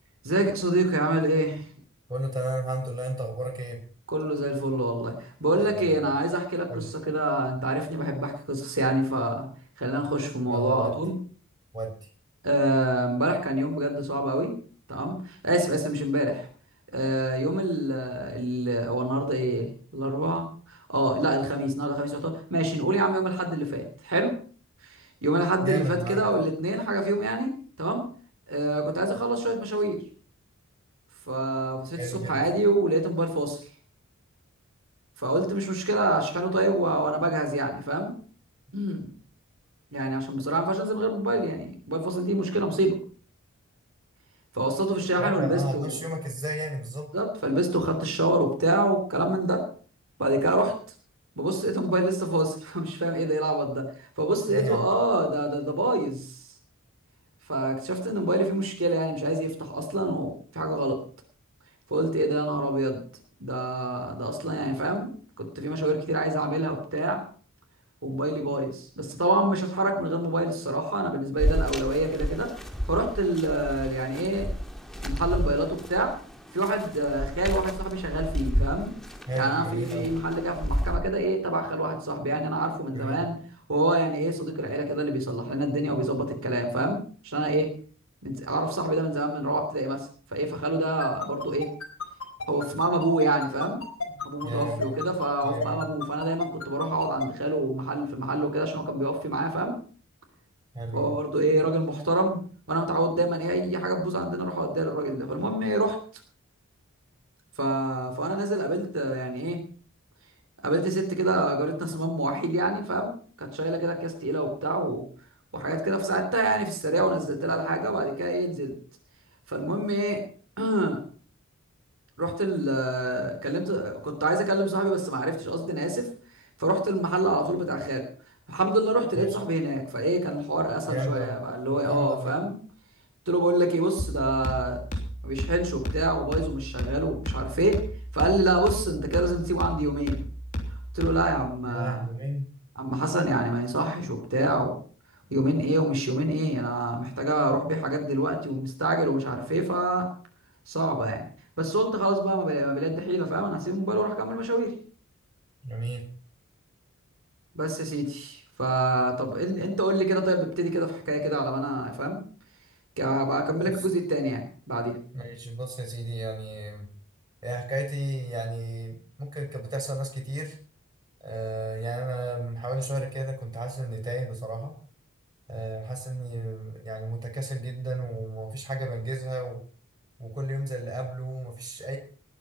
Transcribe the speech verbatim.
ازيك يا صديقي؟ عامل ايه؟ كله تمام الحمد لله. انت اخبارك ايه؟ كله زي الفل والله. بقول لك ايه، انا عايز احكي لك قول لي. قصه كده. انت عارفني بحب احكي قصص يعني، فخلينا نخش في الموضوع اه على ودي طول. ودي. آه، امبارح كان يوم بجد صعب قوي. تمام، اسف اسف مش امبارح. آه، يوم ال ال هو النهارده ايه؟ الاربعاء. اه لا، الخميس. النهارده الخميس يعتبر ماشي، نقول يا عم يوم الاحد اللي فات. حلو. يوم الاحد اللي جامد فات كده، معاك او اه. الاثنين، حاجه فيهم يعني. تمام. آه، كنت عايز اخلص شويه مشاوير. فصحيت حلو الصبح جدا. عادي ولقيت الموبايل فاصل. فقلت مش مشكلة اشحنه طيب، و- وانا بجهز يعني، فاهم؟ امم يعني عشان بصراحة ما ينفعش انزل من غير موبايل، يعني موبايل فاصل دي مشكلة مصيبة. فوصلته في الشاحن اه ولبست و... هتمشي يومك ازاي يعني بالظبط؟ بالظبط، فلبسته وخدت الشاور وبتاع والكلام من ده. بعد كده رحت ببص لقيت الموبايل لسه فاصل فمش فاهم ايه ده، ايه العبط ده. فبص لقيته يعني اه ده ده ده بايظ. فاكتشفت ان موبايلي فيه مشكلة، يعني مش عايز يفتح اصلا وفي حاجة غلط. فقلت ايه ده، يا نهار ابيض. ده ده اصلا يعني فاهم، كنت في مشاوير كتير عايز اعملها وبتاع، وموبايلي بايظ. بس طبعا مش هتحرك من غير موبايل الصراحه، انا بالنسبه لي ده الاولويه كده كده. فرحت ال- يعني ايه، محل موبايلات وبتاع. في واحد آه، خال واحد صاحبي شغال فيه، فاهم؟ يعني حلو انا في جميل في قوي. محل كده في المحكمه كده، ايه، تبع خال واحد صاحبي، يعني انا عارفه من جميل. زمان. وهو يعني ايه، صديق العيله كده، اللي بيصلح لنا الدنيا وبيظبط الكلام، فاهم؟ عشان انا ايه، من- اعرف صاحبي ده من زمان، من رابعه ابتدائي مثلا. فايه، فخاله ده برضو ايه، هو في مقام ابوه يعني، فاهم؟ ابوه متوفي جامد وكده، فهو في مقام جامد. ابوه. فانا دايما كنت بروح اقعد عند خاله محل في المحل وكده، عشان هو كان بيقف فيه معايا، فاهم؟ حلو فهو قوي. برضه ايه، راجل محترم. وانا متعود دايما ايه، اي حاجه تبوظ عندنا اروح اوديها للراجل ده. فالمهم ايه، رحت. ف... فانا نازل قابلت يعني ايه، قابلت ست كده جارتنا اسمها ام وحيد، يعني فاهم؟ كانت شايله كده اكياس تقيله وبتاع و... وحاجات كده. فساعدتها يعني في السريع ونزلت لها الحاجه، وبعد كده ايه، نزلت. فالمهم ايه رحت ال كلمت، كنت عايز اكلم صاحبي بس ما عرفتش، قصدي انا اسف. فرحت المحل على طول بتاع خالد. الحمد لله رحت لقيت حلو. صاحبي هناك، فايه كان الحوار اسهل جامد شويه قوي. بقى، اللي هو إيه، الحمد اه لله. فاهم. قلت له بقول لك ايه، بص ده ما بيشحنش وبتاع وبايظ ومش شغال ومش عارف ايه. فقال لي لا بص، انت كده لازم تسيبه عندي يومين. قلت له لا يا عم، يا يومين. عم حسن، يعني ما يصحش وبتاع. يومين ايه ومش يومين ايه، انا محتاجه اروح بيه حاجات دلوقتي ومستعجل ومش عارف ايه. ف صعبه يعني. بس قلت خلاص بقى، ما بلا- ما بلاد حيله، فاهم؟ انا هسيب الموبايل واروح اكمل مشاويري. جميل. بس يا سيدي. فطب إن- انت قول لي كده، طيب ابتدي كده في حكايه كده على ما انا فاهم. ك- بقى اكمل لك الجزء بص التاني يعني بعدين. ماشي. بص يا سيدي يعني هي حكايتي يعني ممكن كانت بتحصل ناس كتير. آه يعني انا من حوالي شهر كده كنت حاسس اني تايه بصراحة. آه، حاسس اني يعني متكاسل جدا ومفيش حاجه بنجزها و... وكل يوم زي اللي قبله ومفيش اي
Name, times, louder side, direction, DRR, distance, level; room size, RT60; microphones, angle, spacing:
voice 1, 0.2-1.6 4.1-9.5 9.8-11.2 12.4-14.5 14.9-16.5 16.9-24.4 24.8-27.5 27.8-28.1 28.5-30.0 31.3-32.0 32.3-33.6 35.2-38.1 38.7-39.1 39.9-43.0 44.5-46.0 47.1-49.6 50.2-50.7 51.4-56.4 57.5-61.0 61.9-63.0 63.4-67.2 68.0-72.5 72.9-74.5 75.0-76.1 76.5-78.9 79.3-83.4 83.7-87.0 87.2-87.7 88.2-91.7 92.5-93.8 94.1-99.8 100.9-102.4 102.7-106.0 107.6-109.6 110.6-113.1 113.4-115.0 115.5-118.7 119.5-120.2 120.6-121.0 122.2-126.1 126.6-128.0 128.5-132.6 133.3-134.8 135.2-137.8 138.1-140.2 140.9-142.0 142.7-144.7 145.3-150.1 150.7-151.3 151.6-154.7 157.5-162.2 163.0-165.0, right 1 dB, 70° right, 5 dB, 3.3 m, -26 dB
voice 2, 2.1-3.8 5.6-6.0 6.7-6.9 10.5-11.0 11.7-11.9 25.6-26.2 31.9-32.4 45.2-47.1 54.5-54.9 79.3-80.1 82.9-83.3 94.4-95.0 95.4-95.9 100.7-101.2 129.2-129.3 130.9-131.3 131.7-132.4 141.6-142.5 155.6-156.0 163.6-163.7 165.1-166.9 167.4-170.6 171.2-174.7 175.5-179.6 180.2-182.0, right 1 dB, 20° right, 1 dB, 5.5 m, -32 dB
Footsteps beside a river, 71.4-81.0, equal, ahead, 2.3 m, -31 dB
sound 1, 91.0-97.3, left 4 dB, 85° left, 4.6 m, -32 dB
sound 2, 134.0-141.5, equal, 40° left, 3.3 m, -33 dB
20.0 x 9.5 x 5.8 m, 0.42 s
head